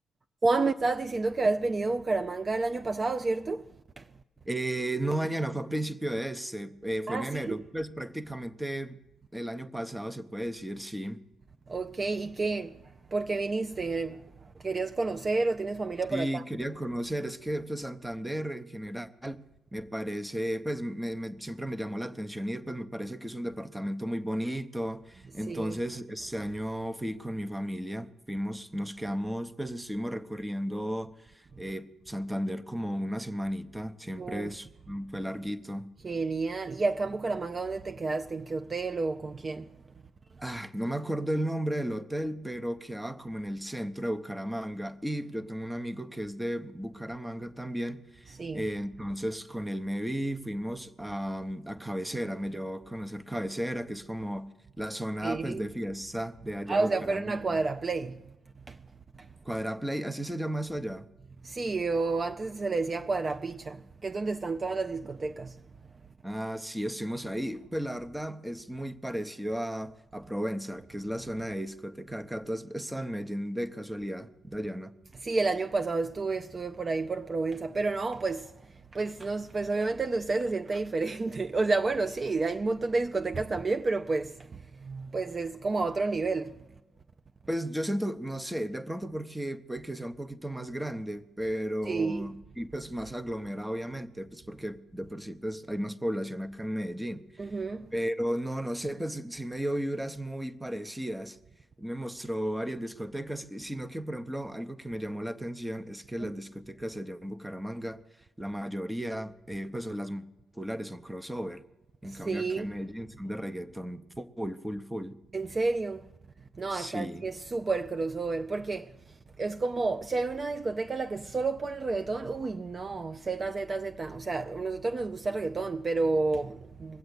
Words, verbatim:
Juan, me estabas diciendo que habías venido a Bucaramanga el año pasado, ¿cierto? Eh, no, Daniela, fue a principio de este, eh, fue en Ah, enero, sí. pues prácticamente el año pasado se puede decir, sí. Ok, ¿y qué? ¿Por qué viniste? ¿Querías conocer o tienes familia por acá? Sí, quería conocer, es que pues, Santander en general me parece, pues me- me- siempre me llamó la atención ir, pues me parece que es un departamento muy bonito, Sí. entonces este año fui con mi familia, fuimos, nos quedamos, pues estuvimos recorriendo eh, Santander como una semanita, siempre Oh, es- fue larguito. genial. ¿Y acá en Bucaramanga dónde te quedaste? ¿En qué hotel o con quién? Ah, no me acuerdo el nombre del hotel, pero quedaba como en el centro de Bucaramanga. Y yo tengo un amigo que es de Bucaramanga también. Sí. eh, entonces con él me vi, fuimos a, a Cabecera, me llevó a conocer Cabecera, que es como la zona pues, de Sí. fiesta de allá Ah, de o sea, fueron a Bucaramanga. Cuadraplay. Cuadraplay, así se llama eso allá. Sí, o antes se le decía Cuadrapicha, que es donde están todas las discotecas. Ah, sí, estuvimos ahí. Pues la verdad es muy parecido a, a Provenza, que es la zona de discoteca. Acá tú has estado en Medellín de casualidad, Dayana. Sí, el año pasado estuve, estuve por ahí por Provenza, pero no, pues, pues, nos, pues obviamente el de ustedes se siente diferente. O sea, bueno, sí, hay un montón de discotecas también, pero pues, pues es como a otro nivel. Pues yo siento, no sé, de pronto porque puede que sea un poquito más grande, pero, Sí. y pues más aglomerado obviamente, pues porque de por sí pues hay más población acá en Medellín. Ujú. Pero no, no sé, pues sí me dio vibras muy parecidas. Me mostró varias discotecas, sino que, por ejemplo, algo que me llamó la atención es que las discotecas allá en Bucaramanga, la mayoría, eh, pues son las más populares son crossover. En cambio, acá en Sí, Medellín son de reggaetón full, full, full. en serio. No, acá sí Sí. es súper crossover, porque es como, si hay una discoteca en la que solo pone reggaetón, uy, no, Z, Z, Z. O sea, a nosotros nos gusta el reggaetón, pero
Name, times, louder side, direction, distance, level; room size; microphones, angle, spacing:
voice 1, 0.4-3.7 4.0-4.1 7.1-7.6 11.7-16.4 25.5-25.8 34.2-34.5 36.0-39.8 48.4-48.7 55.2-55.7 56.7-58.3 58.7-58.8 59.2-59.3 61.4-65.6 75.2-86.6 91.9-92.3 97.4-97.9 106.2-106.4 112.0-112.7 115.3-116.1 116.5-127.0, right 3 dB, 30° right, 0.5 m, -30 dB
voice 2, 4.5-9.0 9.3-11.2 16.1-19.4 19.7-35.9 40.4-54.5 54.8-57.6 59.4-61.1 66.2-74.9 87.5-97.5 97.9-101.4 101.8-108.0 108.4-110.3 110.6-111.7 112.0-115.2 116.7-117.2, equal, 5° right, 0.8 m, -34 dB
21.5 x 7.9 x 8.1 m
cardioid pair, 105°, 0 cm